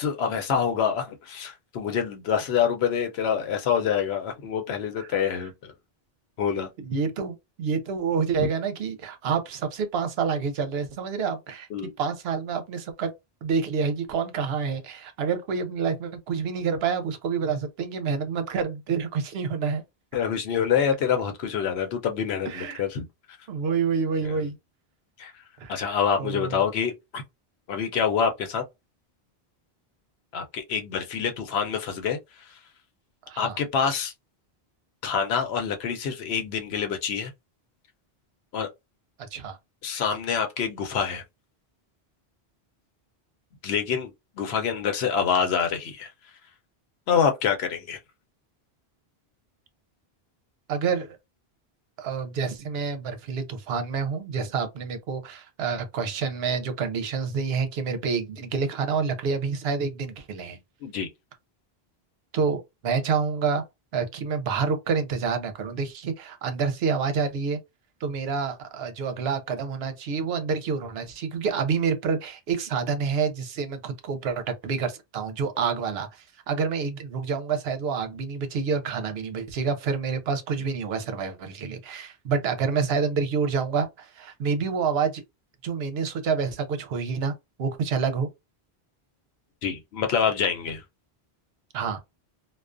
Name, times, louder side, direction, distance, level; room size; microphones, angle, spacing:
voice 1, 0.0-5.7 6.4-6.7 8.4-8.5 11.7-11.9 20.1-23.1 24.2-24.4 25.2-25.3 25.7-27.2 27.7-28.6 30.3-32.2 33.4-34.1 35.0-37.3 38.5-38.7 39.8-41.2 43.6-44.1 44.4-46.1 47.1-48.0 60.8-61.1 89.6-90.8, left 7 dB, 85° left, 0.9 m, -26 dB
voice 2, 6.8-11.7 12.0-13.1 13.4-19.8 22.5-22.8 23.5-24.6 25.6-26.7 33.3-33.6 39.3-39.6 50.7-51.2 52.0-60.6 62.3-63.6 63.9-67.6 68.0-85.2 85.6-87.3 87.6-88.3 91.7-92.0, right 5 dB, 75° right, 0.8 m, -28 dB
2.3 x 2.2 x 2.4 m
omnidirectional pair, 1.0 m